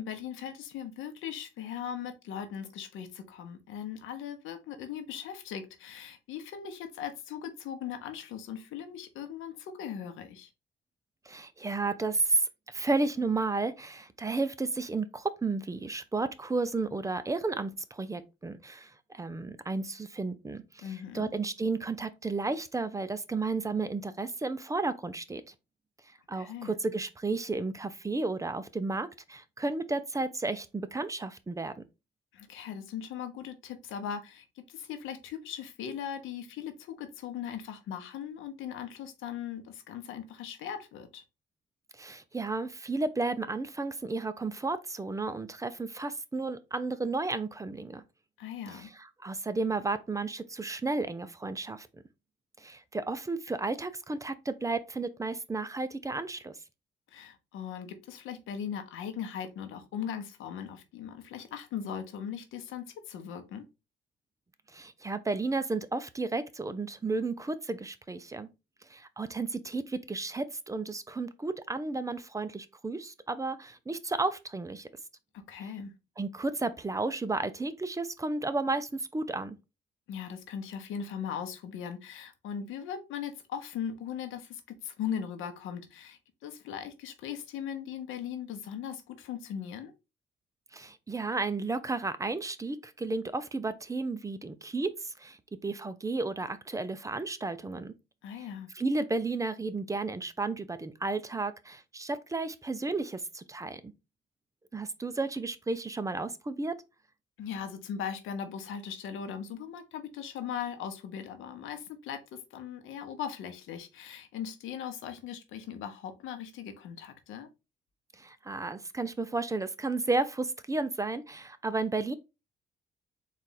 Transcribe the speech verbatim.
In Berlin fällt es mir wirklich schwer, mit Leuten ins Gespräch zu kommen, denn alle wirken irgendwie beschäftigt. Wie finde ich jetzt als Zugezogene Anschluss und fühle mich irgendwann zugehörig? Ja, das ist völlig normal. Da hilft es sich in Gruppen wie Sportkursen oder Ehrenamtsprojekten ähm, einzufinden. Mhm. Dort entstehen Kontakte leichter, weil das gemeinsame Interesse im Vordergrund steht. Auch Okay. kurze Gespräche im Café oder auf dem Markt können mit der Zeit zu echten Bekanntschaften werden. Okay, das sind schon mal gute Tipps, aber gibt es hier vielleicht typische Fehler, die viele Zugezogene einfach machen und den Anschluss dann das Ganze einfach erschwert wird? Ja, viele bleiben anfangs in ihrer Komfortzone und treffen fast nur andere Neuankömmlinge. Ah ja. Außerdem erwarten manche zu schnell enge Freundschaften. Wer offen für Alltagskontakte bleibt, findet meist nachhaltiger Anschluss. Und gibt es vielleicht Berliner Eigenheiten oder auch Umgangsformen, auf die man vielleicht achten sollte, um nicht distanziert zu wirken? Ja, Berliner sind oft direkt und mögen kurze Gespräche. Authentizität wird geschätzt und es kommt gut an, wenn man freundlich grüßt, aber nicht zu aufdringlich ist. Okay. Ein kurzer Plausch über Alltägliches kommt aber meistens gut an. Ja, das könnte ich auf jeden Fall mal ausprobieren. Und wie wirkt man jetzt offen, ohne dass es gezwungen rüberkommt? Gibt es vielleicht Gesprächsthemen, die in Berlin besonders gut funktionieren? Ja, ein lockerer Einstieg gelingt oft über Themen wie den Kiez, die B V G oder aktuelle Veranstaltungen. Ah ja. Viele Berliner reden gern entspannt über den Alltag, statt gleich Persönliches zu teilen. Hast du solche Gespräche schon mal ausprobiert? Ja, also zum Beispiel an der Bushaltestelle oder im Supermarkt habe ich das schon mal ausprobiert, aber meistens bleibt es dann eher oberflächlich. Entstehen aus solchen Gesprächen überhaupt mal richtige Kontakte? Ah, das kann ich mir vorstellen. Das kann sehr frustrierend sein, aber in Berlin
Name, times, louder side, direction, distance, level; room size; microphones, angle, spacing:
voice 1, 0.0-10.5 20.8-21.3 26.3-26.7 32.3-41.2 48.4-48.9 57.1-63.7 75.5-75.9 80.1-89.9 98.2-98.7 107.4-117.5, left 8 dB, 85° left, 0.8 m, -39 dB
voice 2, 11.3-25.4 26.3-31.7 41.9-48.0 48.7-51.9 52.6-56.5 64.7-68.5 68.9-74.9 76.2-79.6 90.7-97.9 98.7-103.9 104.7-106.7 118.2-122.1, right 3 dB, 15° right, 0.5 m, -33 dB
4.1 x 2.4 x 3.8 m
cardioid pair, 90°, 20 cm